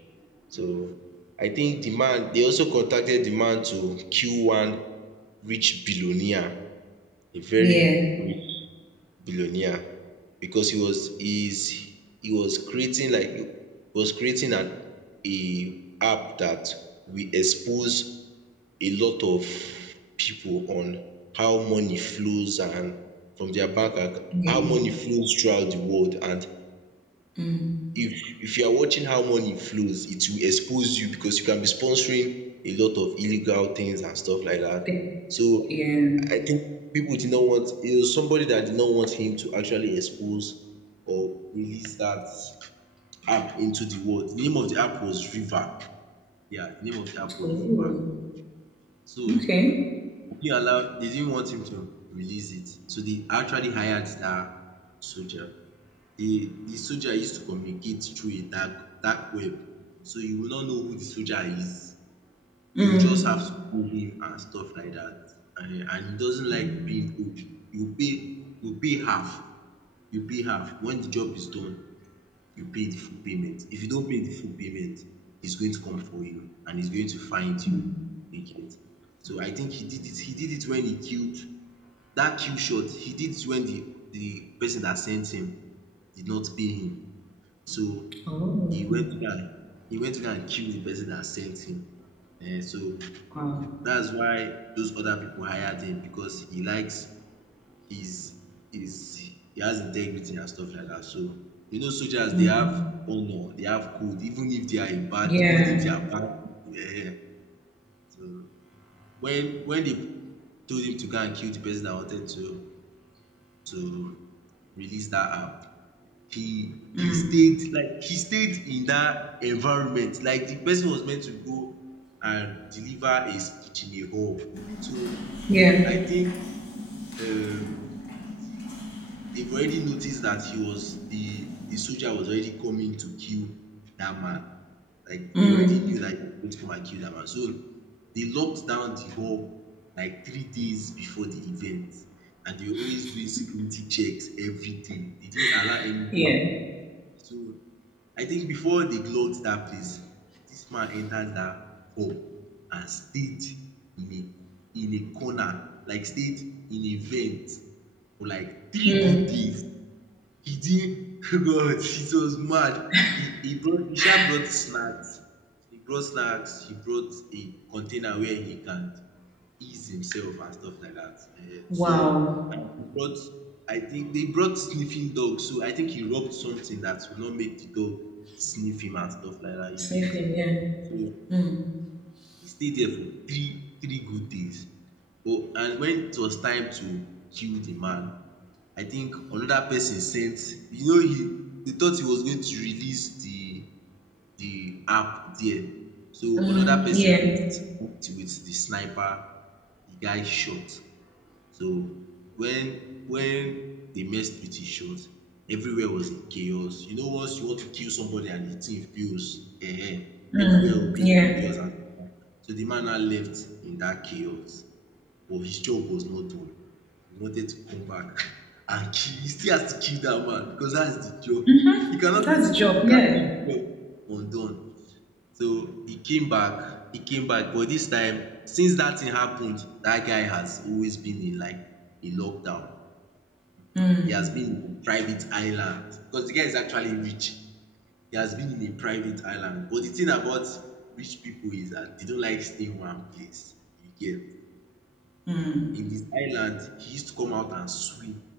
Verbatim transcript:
So I think the man, they also contacted the man to kill one rich billionaire, a very Yeah. rich billionaire, because he was he's he was creating like he was creating an a app that will expose a lot of people on how money flows and from their bank account, how Yeah. money flows throughout the world. And if if you are watching how money flows, it will expose you because you can be sponsoring a lot of illegal things and stuff like that. So Yeah. I think people did not want, it was somebody that did not want him to actually expose or release that app into the world. The name of the app was River. Yeah, the name of the app was River. Oh, So okay. he allowed, they didn't want him to release it. So they actually hired that soldier. The the soldier used to communicate through a dark dark web. So you will not know who the soldier is. You just have to call him and stuff like that. And, and he doesn't like being owed. You pay you pay half. You pay half. When the job is done, you pay the full payment. If you don't pay the full payment, he's going to come for you and he's going to find you. You get. So I think he did it. He did it when he killed that kill shot. He did it when the the person that sent him did not pay him. So he Oh, went to go and he went to go and kill the person that sent him. And so wow. that's why those other people hired him, because he likes his his he has integrity and stuff like that. So you know soldiers, they have honor, they have code, even if they are a bad, even if they Yeah. are bad people. um So when when they told him to go and kill the person that wanted to to release that app, he he stayed, like he stayed in that environment, like the person was meant to go and deliver a speech in a hall. So I Yeah. think um they've already noticed that he was the the soldier was already coming to kill that man. Like they already knew that he was going to come and kill that man. So they locked down the hall like three days before the event. And they were always doing security checks, everything. They didn't allow anyone. Yeah. So I think before they locked that place, this man entered that hall and stayed in a in a corner, like stayed in a vent for like three good days. He didn't God, it was mad. He he brought he sha brought snacks. He brought snacks, he brought a container where he can ease himself and stuff like that. um So and Wow. he brought, I think they brought sniffing dog, so I think he rubbed something that will not make the dog sniff him and stuff like that, you get. Sniffing, yeah. So he stayed there for three three good days. But and when it was time to kill the man, I think another person sent, you know, he they thought he was going to release the the app there. So another person Yeah. went with the sniper, the guy shot. So when when they messed with his shot, everywhere was in chaos. You know, once you want to kill somebody and the thing feels, eh, everywhere will be in chaos. Yeah. And so the man now left in that chaos, but his job was not done. He wanted to come back and kill. He still has to kill that man because that's the job. He cannot That's the he job, can't leave yeah. the job undone. So he came back, he came back, but this time, since that thing happened, that guy has always been in like a lockdown. He has been in a private island because the guy is actually rich. He has been in a private island. But the thing about rich people is that they don't like staying one place. You get, in this island, he used to come out and swim.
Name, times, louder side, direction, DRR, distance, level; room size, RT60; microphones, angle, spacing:
voice 1, 0.5-0.9 1.4-4.8 5.4-6.5 7.3-7.9 8.2-8.7 9.3-9.9 10.4-11.9 12.2-13.5 13.9-14.7 15.2-16.8 17.1-18.1 18.8-21.0 21.3-23.0 23.4-26.5 28.0-32.3 32.6-34.9 35.3-35.7 36.2-36.6 36.9-40.5 41.1-42.7 43.2-45.7 46.5-47.9 49.1-49.5 50.4-54.5 55.0-55.5 56.2-58.8 59.0-59.6 60.0-61.9 62.8-65.1 65.6-67.4 67.7-68.3 68.6-69.4 70.1-71.8 72.6-74.9 75.4-77.8 78.3-78.7 79.2-81.4 82.2-83.9 84.1-85.5 86.2-87.0 87.7-88.1 88.7-89.5 89.9-91.8 92.4-93.1 93.8-97.1 97.9-98.3 98.7-101.4 101.7-102.8 103.1-106.4 106.7-107.1 108.2-108.5 109.2-110.0 110.7-112.6 113.7-114.2 114.8-115.5 116.3-121.7 122.2-124.4 124.8-125.2 125.9-126.3 127.2-127.9 128.5-128.9 129.3-133.5 134.0-134.4 135.1-137.6 138.1-139.5 140.0-141.9 142.4-146.4 147.3-147.6 148.2-150.0 150.5-151.6 152.0-152.2 152.7-153.5 154.0-154.3 154.7-155.6 155.9-156.4 156.7-157.6 158.2-159.6 160.5-162.8 163.2-165.1 165.7-168.9 169.6-172.2 172.5-173.3 173.7-178.0 178.4-180.2 180.9-181.1 182.4-184.6 185.2-187.0 187.3-188.1 188.8-191.3 191.6-193.6 194.4-195.7 196.1-197.4 197.8-199.2 199.9-200.8 201.6-201.9 202.4-202.8 203.1-203.6 203.9-205.1 205.5-210.0 210.4-211.7 212.0-212.1 212.5-214.6 215.3-216.5 217.1-218.3 218.7-221.5 222.0-222.4 222.9-223.6 224.1-224.6 225.4-231.6 232.0-232.7 233.8-235.8 236.1-237.3 238.1-240.6 241.0-243.4 244.0-244.2 245.7-248.2, right 4 dB, 75° right, 12 dB, 0.4 m, -28 dB
voice 2, 7.6-8.0 24.3-24.7 27.4-27.7 35.7-36.1 47.4-48.1 49.2-49.7 62.7-63.2 66.5-66.9 77.7-77.8 88.3-89.0 93.3-93.7 102.3-102.7 105.2-105.8 116.9-117.3 125.5-125.8 135.3-135.8 142.8-142.9 145.3-146.4 158.8-159.2 162.9-163.2 164.0-164.3 171.7-172.3 179.8-180.6 181.3-181.6 196.4-197.3 210.3-210.7 211.0-211.3 221.5-221.8 222.3-223.2 233.7-234.1 245.3-245.7, right 1 dB, 5° right, -2 dB, 1.0 m, -21 dB
dog drinking Water, 124.5-131.8, left 1 dB, 65° left, 1.7 m, -38 dB
6.4 x 4.7 x 5.8 m, 1.4 s
head